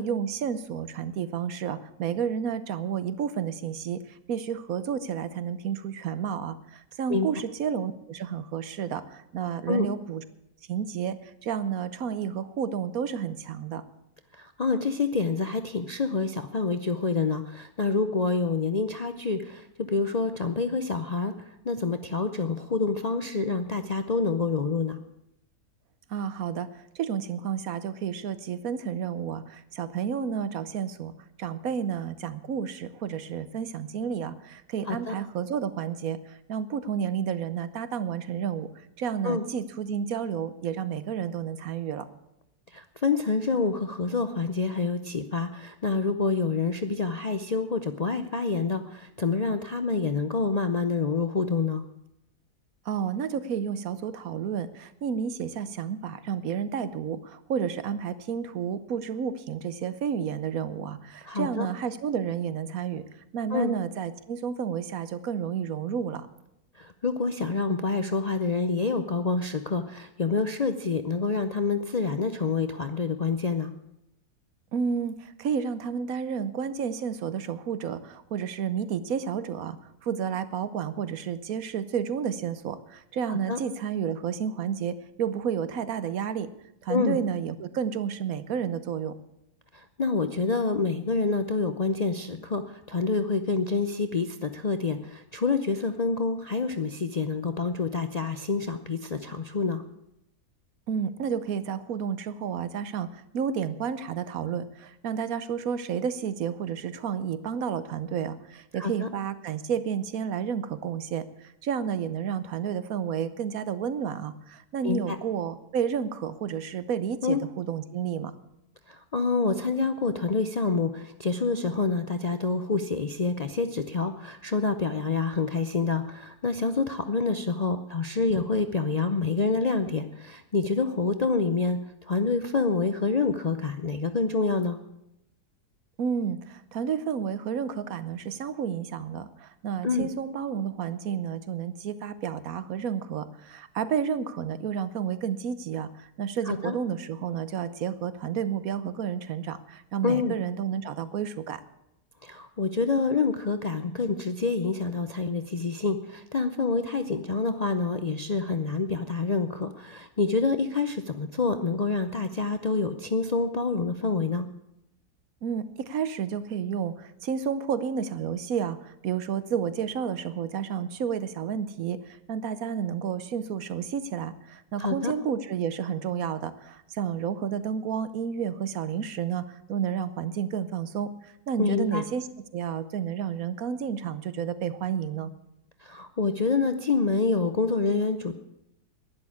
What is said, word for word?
用线索传递方式啊，每个人呢掌握一部分的信息，必须合作起来才能拼出全貌啊。像明白。故事接龙也是很合适的，那轮流嗯。补充情节，这样呢创意和互动都是很强的。啊，这些点子还挺适合小范围聚会的呢。那如果有年龄差距，就比如说长辈和小孩儿，那怎么调整互动方式，让大家都能够融入呢？啊，好的，这种情况下就可以设计分层任务啊。小朋友呢找线索，长辈呢讲故事或者是分享经历啊，可以安排好的。合作的环节，让不同年龄的人呢搭档完成任务，这样呢嗯，既促进交流，也让每个人都能参与了。分层任务和合作环节很有启发。那如果有人是比较害羞或者不爱发言的，怎么让他们也能够慢慢的融入互动呢？哦，那就可以用小组讨论，匿名写下想法，让别人代读，或者是安排拼图、布置物品这些非语言的任务啊。这样呢，好的。害羞的人也能参与，慢慢嗯。呢，在轻松氛围下就更容易融入了。如果想让不爱说话的人也有高光时刻，有没有设计能够让他们自然的成为团队的关键呢？嗯，可以让他们担任关键线索的守护者，或者是谜底揭晓者啊，负责来保管或者是揭示最终的线索。这样呢，既好的。参与了核心环节，又不会有太大的压力，团队嗯。呢也会更重视每个人的作用。那我觉得每个人呢都有关键时刻，团队会更珍惜彼此的特点。除了角色分工，还有什么细节能够帮助大家欣赏彼此的长处呢？嗯，那就可以在互动之后啊，加上优点观察的讨论，让大家说说谁的细节或者是创意帮到了团队啊，也可以好的。发感谢便签来认可贡献，这样呢也能让团队的氛围更加的温暖啊。那你有明白。过被认可或者是被理解的嗯。互动经历吗？嗯，我参加过团队项目，结束的时候呢，大家都互写一些感谢纸条，收到表扬呀，很开心的。那小组讨论的时候，老师也会表扬每一个人的亮点。你觉得活动里面团队氛围和认可感哪个更重要呢？嗯，团队氛围和认可感呢是相互影响的。那轻嗯。松包容的环境呢，就能激发表达和认可，而被认可呢，又让氛围更积极啊。那设计好的。活动的时候呢，就要结合团队目标和个人成长，让每个嗯。人都能找到归属感。我觉得认可感更直接影响到参与的积极性，但氛围太紧张的话呢，也是很难表达认可。你觉得一开始怎么做能够让大家都有轻松包容的氛围呢？嗯，一开始就可以用轻松破冰的小游戏啊，比如说自我介绍的时候加上趣味的小问题，让大家呢能够迅速熟悉起来。那空间好的。布置也是很重要的，像柔和的灯光、音乐和小零食呢，都能让环境更放松。那你觉得明白。哪些细节啊最能让人刚进场就觉得被欢迎呢？我觉得呢，进门有工作人员主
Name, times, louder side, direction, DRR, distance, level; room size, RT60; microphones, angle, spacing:
voice 1, 0.0-10.2 10.7-13.8 26.1-26.7 26.9-31.1 31.4-38.7 39.0-42.1 52.8-63.0 63.3-66.3 74.7-86.5 86.8-89.2 100.9-118.3 136.0-151.6 165.4-182.3 182.5-185.3, right 7 dB, 65° right, 14 dB, 1.3 m, -31 dB
voice 2, 14.3-25.0 34.9-35.1 39.2-39.5 42.7-51.8 61.2-61.7 63.5-63.7 66.7-73.7 83.3-83.6 86.9-87.2 89.7-99.8 108.7-109.1 114.8-115.2 117.2-117.4 118.9-134.8 139.8-140.1 146.5-146.8 150.0-150.3 152.2-164.5 174.8-175.1 181.6-182.0 185.8-188.3, left 4 dB, 60° left, 8 dB, 0.4 m, -27 dB
11.5 x 10.5 x 8.6 m, 0.84 s
omnidirectional pair, 1.7 m